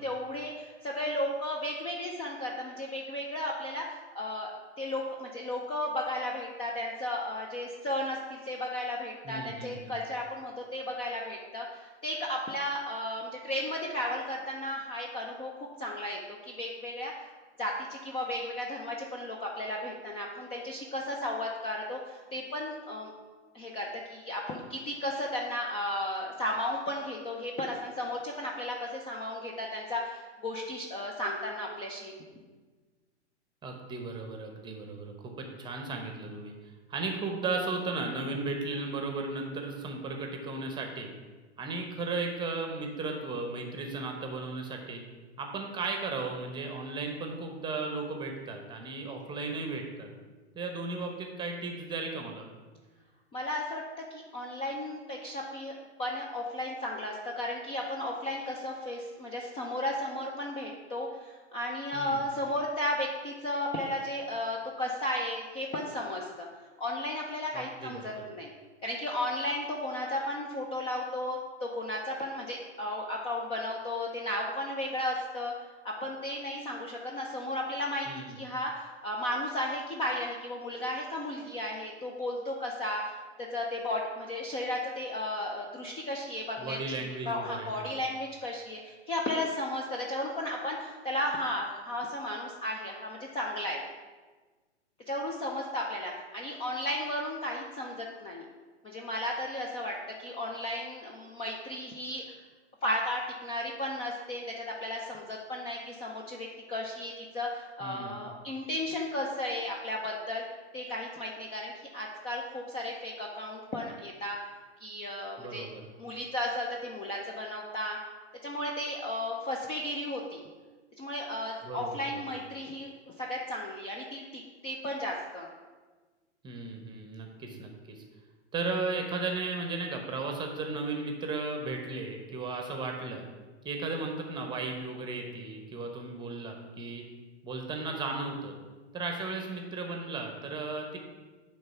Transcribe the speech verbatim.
तेवढे सगळे लोकं वेगवेगळे सण करतात. म्हणजे वेगवेगळं आपल्याला अ, ते लोक म्हणजे लोकं बघायला भेटतात. त्यांचं अ, जे सण असतील ते बघायला भेटतात. हं, त्यांचे हं, हं. कल्चर आपण म्हणतो ते बघायला भेटतं. ते एक आपल्या अ, म्हणजे ट्रेनमध्ये ट्रॅव्हल करताना हा एक अनुभव खूप चांगला येतो, की वेगवेगळ्या जातीचे किंवा वेगवेगळ्या धर्माचे पण लोक आपल्याला भेटताना आपण त्यांच्याशी कसा संवाद करतो ते पण अ, हे करतं, की आपण किती कसं त्यांना अ, सामावून पण घेतो हे पण असतं आणि समोरचे पण आपल्याला कसे सामावून घेतात त्यांच्या गोष्टी अ, सांगताना आपल्याशी. अगदी बरोबर, अगदी बरोबर. खूपच छान सांगितलं तुम्ही. आणि खूपदा असं होतं ना, नवीन भेटलेल्यांबरोबर नंतर संपर्क टिकवण्यासाठी आणि खरं एक अ, मित्रत्व, मैत्रीचं नातं बनवण्यासाठी आपण काय करावं? म्हणजे ऑनलाईन पण खूपदा लोकं भेटतात आणि ऑफलाईनही भेटतात. तर या दोन्ही बाबतीत काही टिप्स द्याल का मला? मला असं वाटतं, की ऑनलाईनपेक्षा पी पण ऑफलाईन चांगलं असतं. कारण की आपण ऑफलाईन कसं फेस म्हणजे असं समोरासमोर पण भेटतो आणि हं. अ, समोर त्या व्यक्तीचं आपल्याला जे अ, तो कसा आहे हे पण समजतं. ऑनलाईन आपल्याला काहीच अगदी समजत बरोबर. नाही. कारण की ऑनलाईन तो कोणाचा पण फोटो लावतो, तो कोणाचा पण म्हणजे अकाउंट बनवतो. ते नाव पण वेगळं असतं. आपण ते नाही सांगू शकत ना. समोर आपल्याला माहिती, की हं. हा अ, माणूस आहे की बाई आहे किंवा मुलगा आहे का मुलगी आहे. तो बोलतो कसा, त्याचं ते बॉडी म्हणजे शरीराचं ते अ, अ, दृष्टी कशी आहे बॉडी बघण्याची लँग्वेज किंवा हां, वगैरे. बॉडी हां. लँग्वेज कशी आहे, हे आपल्याला समजतं. त्याच्यावरून पण आपण त्याला हां, हा असा माणूस आहे, हा म्हणजे चांगला आहे. त्याच्यावरून समजतं आपल्याला आणि ऑनलाईनवरून काहीच समजत नाही. म्हणजे मला तरी असं वाटतं, की ऑनलाईन मैत्री ही फार काळ टिकणारी पण नसते आणि त्याच्यात आपल्याला समजत पण नाही, की समोरची व्यक्ती कशी आहे, तिचं हं, अ, हं. इंटेन्शन कसं आहे आपल्याबद्दल, ते काहीच माहीत नाही. कारण की आजकाल खूप सारे फेक अकाउंट पण येतात, की अ, म्हणजे बरोबर. मुलीचं असेल तर ते मुलाचं बनवता. त्याच्यामुळे ते अ, फसवेगिरी होती. त्याच्यामुळे बरोबर, ऑफलाईन बरोबर. मैत्री ही सगळ्यात चांगली आणि ती टिकते पण जास्त. हं, हं. नक्कीच, नक्कीच. तर अ, एखाद्याने म्हणजे नाही का प्रवासात जर नवीन मित्र भेटले किंवा असं वाटलं, की एखादं म्हणतात ना वाइब वगैरे येते किंवा तुम्ही बोललात, की बोलताना जाणवतं. तर अशा वेळेस मित्र बनला तर अ, ती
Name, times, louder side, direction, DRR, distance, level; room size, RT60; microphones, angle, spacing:
voice 1, 0.0-4.5 4.8-15.5 15.8-16.2 16.5-17.1 17.6-23.1 23.5-32.2 53.3-53.8 54.1-55.7 56.0-66.5 66.8-68.5 68.8-75.5 76.0-78.1 78.3-83.2 83.5-93.9 95.1-98.5 98.8-102.4 102.8-110.4 110.7-114.4 114.8-115.7 116.0-118.0 118.4-120.4 121.0-122.9 123.2-125.5, left 1 dB, 15° left, -1 dB, 0.5 m, -34 dB
voice 2, 9.2-10.0 33.6-36.5 36.9-41.1 41.6-45.0 45.4-50.1 50.5-52.4 61.9-62.2 67.5-68.2 78.1-78.4 86.6-88.0 107.8-108.2 115.4-115.8 121.6-122.2 126.4-128.0 128.5-133.2 133.6-137.0 137.4-138.5 138.9-141.0, right 3 dB, 15° right, 3 dB, 0.9 m, -35 dB
9.2 x 3.5 x 5.6 m, 1.3 s
figure-of-eight pair, 110°, 35 cm